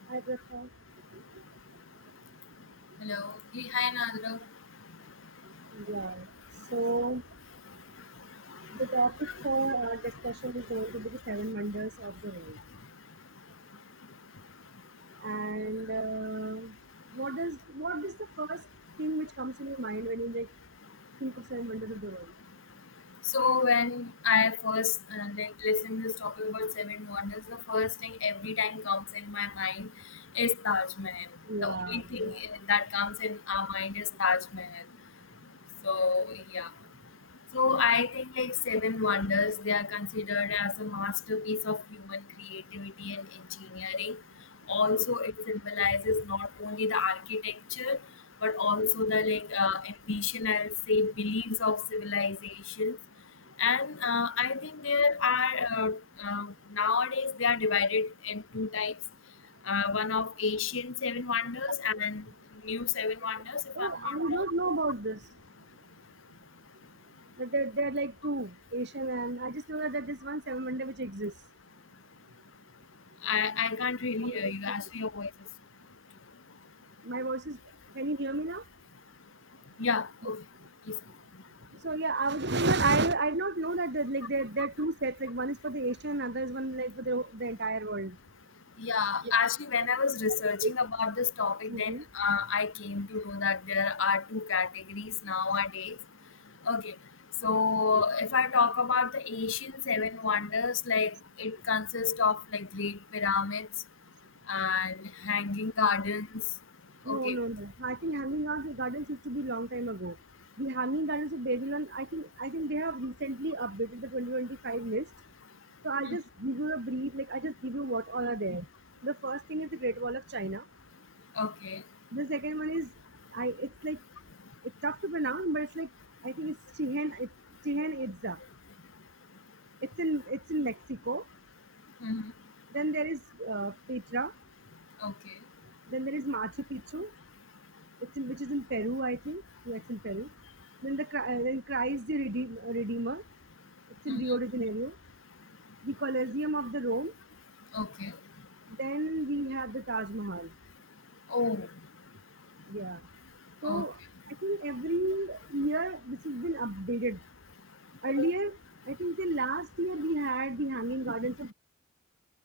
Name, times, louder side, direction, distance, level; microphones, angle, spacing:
voice 1, 0.1-0.7 5.7-6.3 6.7-7.2 8.8-12.6 15.2-16.8 17.1-18.6 19.0-20.5 21.2-22.3 31.5-32.4 63.8-65.2 67.4-71.3 74.2-74.5 77.0-77.6 77.9-78.6 81.8-88.2 89.2-89.3 90.6-90.7 91.7-92.0 107.1-110.2 110.6-115.1 115.8-118.7 119.0-120.6 122.1-122.9 123.3-124.0 124.8-125.9 126.2-127.3 127.6-128.4 129.8-131.2 132.7-134.3 135.9-137.1 138.0-140.3 140.8-143.2 144.0-144.9 145.8-147.1 148.8-150.5 152.7-153.0 153.6-154.0 154.3-157.2 158.0-158.6 158.9-161.5, right 2 dB, 60° right, 5.7 m, -32 dB
voice 2, 3.0-4.4 23.3-29.9 30.3-31.3 31.6-34.8 35.8-36.7 37.5-42.2 42.5-43.2 43.7-44.2 44.7-48.0 48.4-53.0 53.6-58.9 59.7-62.2 62.6-64.4 73.2-75.3 79.8-80.4 80.9-81.0 88.8-95.9 96.7-96.9 97.4-103.7 104.5-105.0 105.2-106.3 107.1-107.4 116.1-116.2 121.4-121.8 132.0-132.3 135.0-135.1 144.1-144.2 147.7-148.1 151.3-151.7 153.6-153.9 158.2-158.3, left 5 dB, 90° left, 1.3 m, -29 dB
head